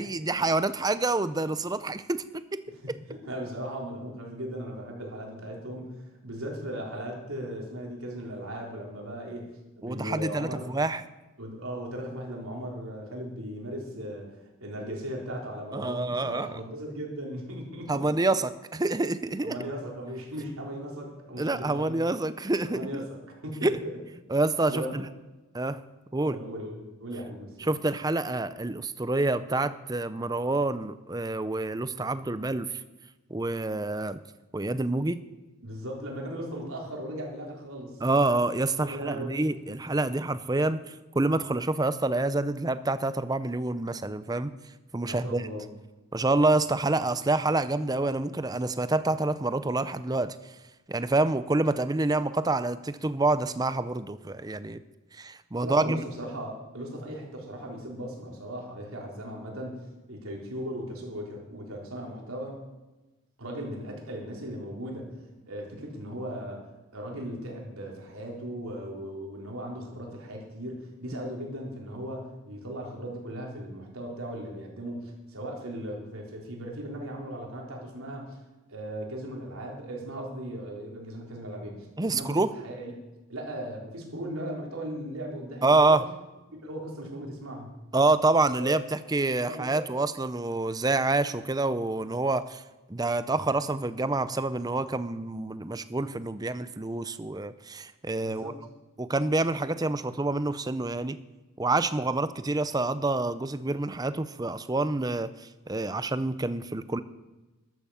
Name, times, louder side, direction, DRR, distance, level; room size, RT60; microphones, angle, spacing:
voice 1, 0.0-2.4 2.9-3.0 9.8-11.0 15.7-16.5 17.9-19.6 21.4-22.9 23.6-23.8 24.3-25.1 25.5-25.8 26.1-26.4 27.6-32.8 33.3-34.2 34.5-35.2 38.0-44.5 44.9-45.5 46.1-50.4 50.9-54.8 55.1-56.0 82.0-82.5 85.6-86.0 87.9-92.6 92.9-98.5 99.0-101.2 101.6-107.0, right 2 dB, 15° right, 13 dB, 0.6 m, -27 dB
voice 2, 2.8-5.9 6.2-10.7 11.4-18.1 19.4-21.9 22.6-23.9 24.7-25.0 26.2-27.7 35.6-38.0 38.8-39.5 45.1-45.7 55.6-59.8 60.1-62.6 63.4-78.4 78.7-82.9 83.3-86.0 86.5-87.7 88.6-88.8 89.4-89.8 98.2-98.6, equal, 70° right, -1 dB, 4.0 m, -37 dB
14.0 x 12.0 x 5.8 m, 1.1 s
head